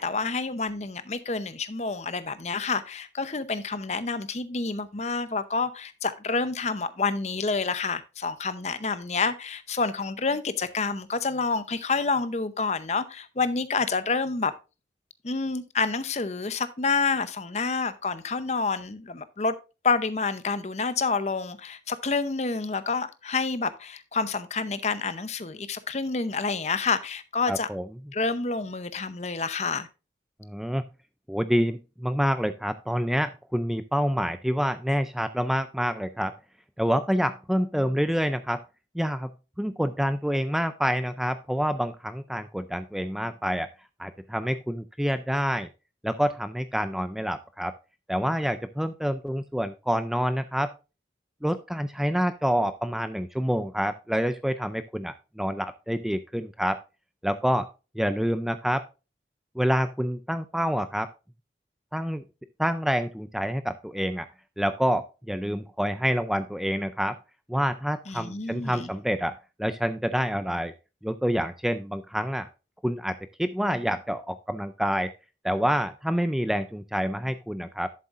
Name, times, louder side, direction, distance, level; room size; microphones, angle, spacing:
voice 1, 0.0-14.5 15.2-19.5 19.8-27.7 28.1-29.9 68.1-68.9, left 4 dB, 40° left, 0.7 m, -28 dB
voice 2, 27.5-27.8 30.4-30.8 31.3-36.3 36.8-38.6 39.0-39.3 39.6-43.7 44.0-45.7 46.0-47.8 48.1-50.7 51.4-56.8 57.2-57.7 58.0-58.8 59.6-61.1 61.9-62.2 62.6-64.3 64.6-67.2 67.5-70.7 71.0-72.5 72.8-75.1 75.4-77.9, equal, ahead, 0.3 m, -27 dB
11.0 x 7.5 x 2.5 m
head